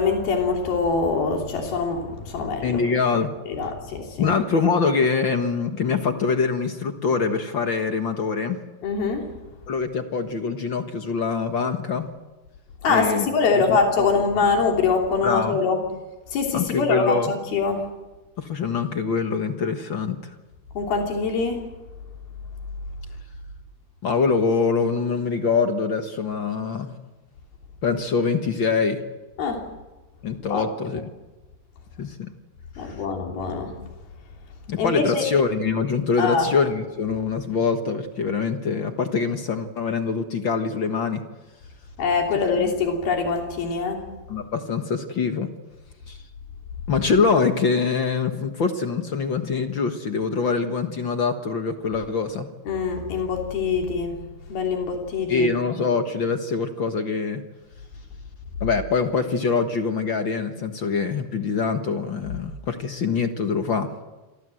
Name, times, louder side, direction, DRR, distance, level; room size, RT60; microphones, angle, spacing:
voice 1, 0.0-2.8 3.5-4.3 8.8-9.3 12.8-15.8 16.3-17.9 20.8-21.7 29.4-29.6 30.5-30.6 32.8-33.7 34.8-35.2 36.2-36.5 42.0-44.0 52.7-54.2 54.5-55.8, left 4 dB, 85° left, 2 dB, 5.1 m, -24 dB
voice 2, 2.6-3.3 4.2-8.6 9.7-12.1 12.9-13.3 13.5-13.8 14.3-14.4 15.2-15.6 16.5-17.3 18.4-20.2 24.0-26.9 27.8-29.0 30.2-31.1 32.0-32.3 32.8-32.9 34.7-41.2 42.6-42.7 44.3-45.5 46.1-46.2 46.9-52.5 55.3-57.4 58.6-64.0, left 5 dB, 50° left, 6 dB, 1.5 m, -24 dB
28.0 x 24.5 x 7.9 m, 1.2 s
omnidirectional pair, 4.2 m